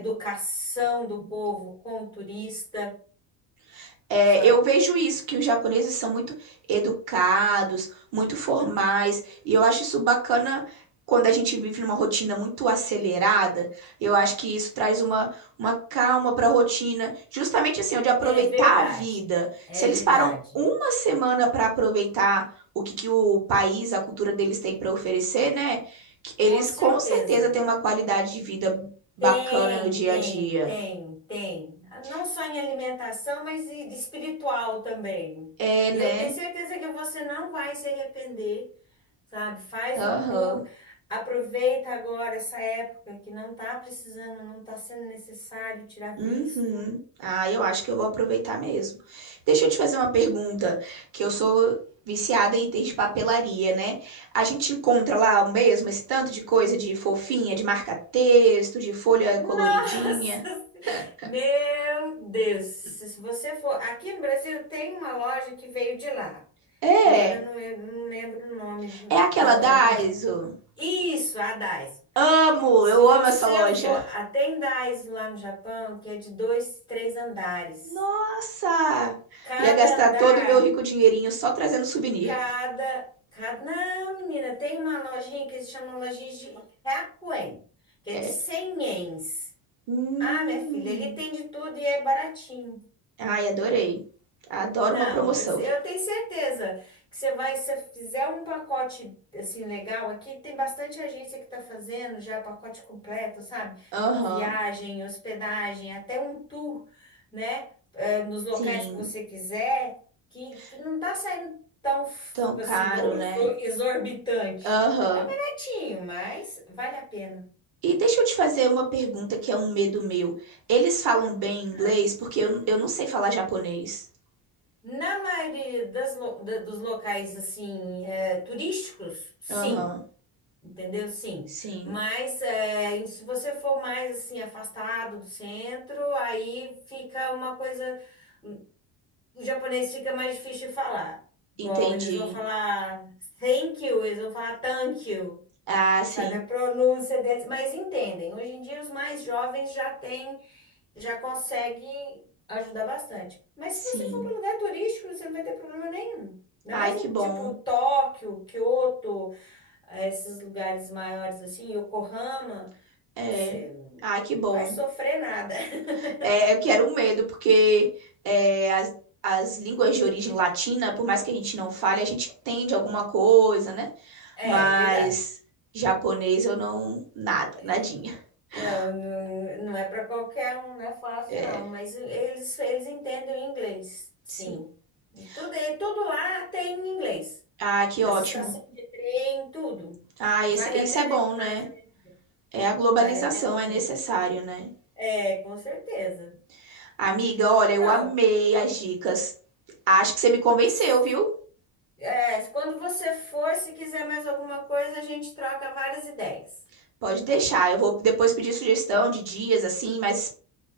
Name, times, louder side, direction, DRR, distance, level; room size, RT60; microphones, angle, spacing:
voice 1, 0.0-3.0 4.4-4.6 18.2-19.0 19.7-20.4 26.5-27.5 29.2-35.5 35.9-38.7 39.3-46.9 59.3-66.4 67.0-70.0 70.8-71.9 73.0-77.8 79.4-80.6 82.2-83.1 83.3-87.6 88.0-89.5 90.2-92.8 94.8-109.9 110.3-111.6 111.8-117.5 121.7-122.0 124.8-129.9 130.6-138.6 139.3-141.2 141.5-145.4 146.1-150.7 150.9-152.2 152.5-156.4 156.6-162.7 163.4-164.1 164.5-166.3 174.4-175.1 177.6-177.8 178.5-184.0 184.3-184.7 185.1-187.3 188.0-190.1 190.5-192.2 193.0-194.0 195.0-196.4 197.8-198.1 202.0-206.5, left 1 dB, 10° left, -4 dB, 0.9 m, -31 dB
voice 2, 3.7-7.9 8.1-10.7 11.1-19.5 19.7-22.4 22.8-28.8 29.2-30.7 32.0-32.1 35.6-36.3 39.9-40.6 46.2-51.7 52.1-60.4 60.8-61.3 66.8-67.4 68.9-70.5 72.2-74.0 77.9-82.3 88.1-88.3 89.9-91.2 93.2-94.0 94.5-95.6 103.9-104.5 108.6-109.0 110.6-110.7 112.4-113.5 114.6-115.3 117.8-120.3 120.7-124.0 129.5-130.0 131.5-131.9 141.6-142.4 145.7-146.4 153.9-154.2 156.7-157.5 163.2-163.6 164.0-164.8 166.2-167.9 168.2-168.9 169.2-175.2 175.7-178.2 178.5-178.8 181.3-181.6 184.3-184.5 185.3-185.5 187.6-188.5 190.2-191.7 192.5-194.7 196.7-199.3 199.9-201.3 207.0-210.3, right 4 dB, 65° right, 3 dB, 0.8 m, -23 dB
2.4 x 2.1 x 2.5 m, 0.40 s
cardioid pair, 155°, 40 cm